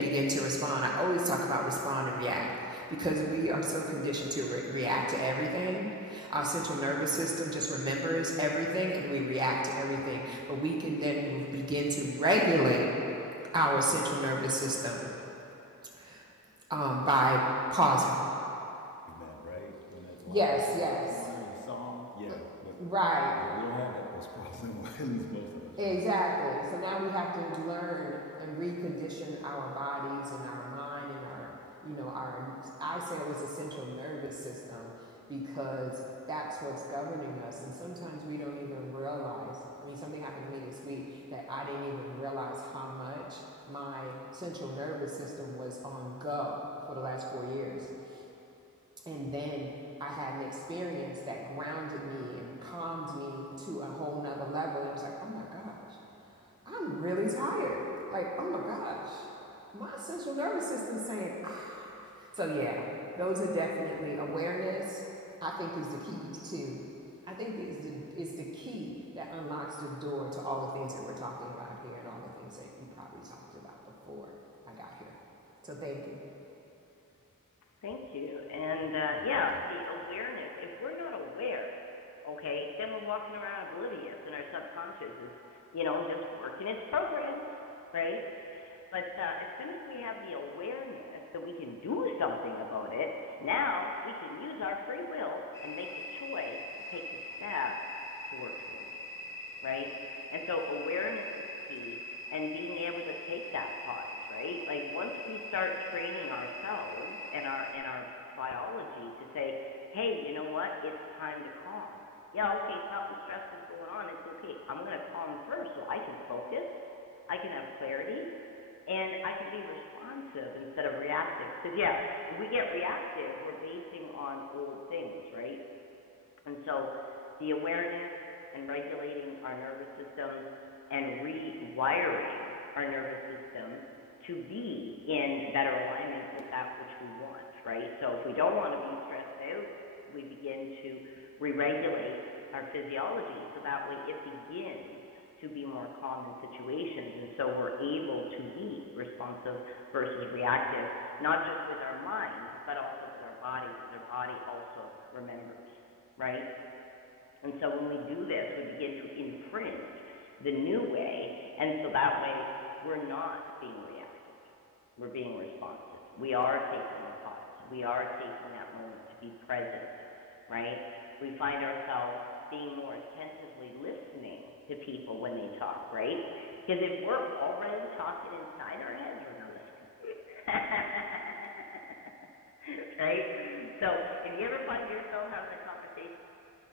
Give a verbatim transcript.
begin to respond. I always talk about respond and react because we are so conditioned to re react to everything. Our central nervous system just remembers everything and we react to everything. But we can then begin to regulate our central nervous system um, by pausing. Right? Yes, yes. Yeah. Right. Exactly. So now we have to learn and recondition our bodies and our mind and our, you know, our, I say it was a central nervous system because that's what's governing us. And sometimes we don't even realize, I mean, something happened to me this week that I didn't even realize how much my central nervous system was on go for the last four years. And then I had an experience that grounded me and calmed me to a whole nother level. And I was like, oh my gosh, I'm really tired. Like, oh my gosh, my central nervous system is saying, ah. So yeah, those are definitely awareness, I think is the key too. I think is the, is the key that unlocks the door to all the things that we're talking about here and all the things that you probably talked about before I got here. So thank you. Thank you. And uh, yeah, the awareness, if we're not aware, okay, then we're walking around oblivious and our subconscious is, you know, just working its program, right? But uh, as soon as we have the awareness that we can do something about it, now we can use our free will and make the choice to take the step to work towards it, right? And so awareness is key, and being able to take that pause, right? Like once we start training ourselves and our and our biology to say, hey, you know what? It's time to calm. Yeah, okay, something stressful is going on. It's okay. I'm going to calm first so I can focus, I can have clarity, and I can be responsive instead of reactive. Because yeah, if we get reactive, we're basing on old things, right? And so the awareness and regulating our nervous system and rewiring our nervous system to be in better alignment with that which we want, right? So if we don't want to be stressed out, we begin to re-regulate our physiology so that way it begins to be more calm in situations, and so we're able to be responsive versus reactive, not just with our mind, but also with our body, because our body also remembers, right? And so when we do this, we begin to imprint the new way, and so that way we're not being reactive, we're being responsive. We are taking the pause, we are taking that moment to be present, right? We find ourselves being more attentively listening to people when they talk, right? Because if we're already talking inside our heads, we're not listening. Right? So if you ever find yourself having a conversation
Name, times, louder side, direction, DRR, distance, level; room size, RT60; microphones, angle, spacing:
voice 1, 0.0-12.9 13.5-15.1 16.0-16.3 16.7-17.4 17.7-18.2 20.3-21.1 22.8-23.4 25.8-31.5 31.8-34.9 35.3-36.0 36.3-47.9 49.1-49.7 50.0-55.8 56.7-57.9 58.1-59.3 59.7-62.9 63.2-65.0 65.4-66.8 67.3-73.8 74.1-74.3 74.7-75.1 75.6-76.2, equal, 20° right, 0 dB, 0.9 m, -33 dB
voice 2, 19.1-22.9 23.3-26.1 79.1-79.6, left 2 dB, 55° left, 4 dB, 0.7 m, -41 dB
voice 3, 77.8-81.8 82.2-85.3 85.7-87.4 87.9-88.2 88.5-96.6 96.9-97.0 97.4-97.7 98.3-98.8 99.6-101.3 101.7-102.0 102.3-108.1 108.4-112.0 112.3-116.6 117.3-118.3 118.9-125.6 126.5-127.0 127.4-128.1 128.5-130.4 130.9-133.8 134.2-139.7 140.1-142.2 142.5-145.0 145.4-155.6 156.2-156.4 157.4-162.4 162.8-164.1 165.0-165.8 166.2-167.4 167.6-169.8 170.5-170.8 171.2-172.2 172.5-179.6 180.0-182.1 182.6-186.1, left 4 dB, 85° left, 3 dB, 0.4 m, -35 dB
sound 1, 95.5-107.8, left 1 dB, 15° left, 0.7 m, -43 dB
10.5 x 5.6 x 4.1 m, 3.0 s
head